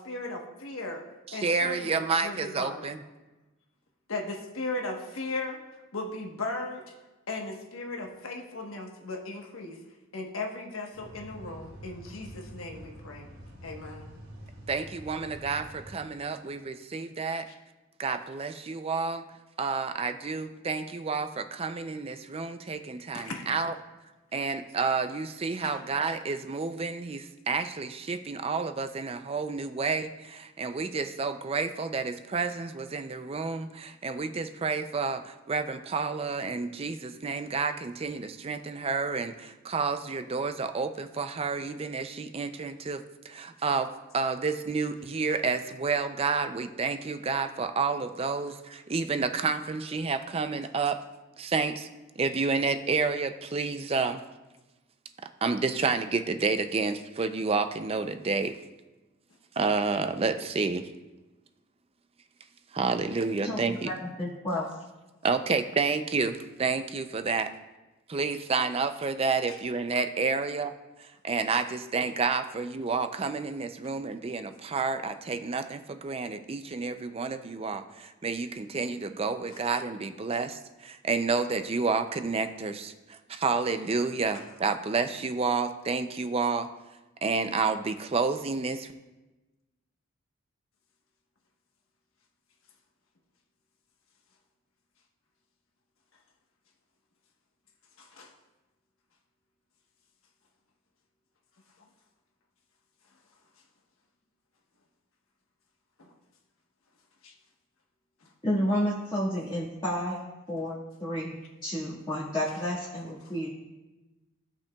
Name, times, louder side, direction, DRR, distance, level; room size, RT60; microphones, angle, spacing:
voice 1, 0.0-1.0 1.3-1.9 2.2-2.8 4.1-5.6 5.9-6.8 7.3-9.8 10.1-13.3 13.6-14.1 17.5-17.6 23.1-23.4 25.6-25.8 98.0-98.3 106.0-106.1 107.2-107.3, left 2 dB, 85° left, 1 dB, 1.2 m, -37 dB
voice 2, 1.3-3.0 14.7-17.5 18.0-19.2 19.6-23.8 24.3-43.9 44.1-51.0 51.4-51.9 52.2-54.2 55.4-58.6 59.6-60.9 62.7-63.9 65.2-67.5 68.1-70.7 71.3-86.7 87.2-88.9, right 4 dB, 30° right, 9 dB, 0.4 m, -30 dB
sound 1, 10.9-15.9, equal, 80° right, 2.1 m, -47 dB
voice 3, 63.4-64.8 108.4-110.2 110.5-111.3 111.6-113.5, equal, 20° left, -9 dB, 1.7 m, -31 dB
16.0 x 5.7 x 2.3 m, 1.1 s
head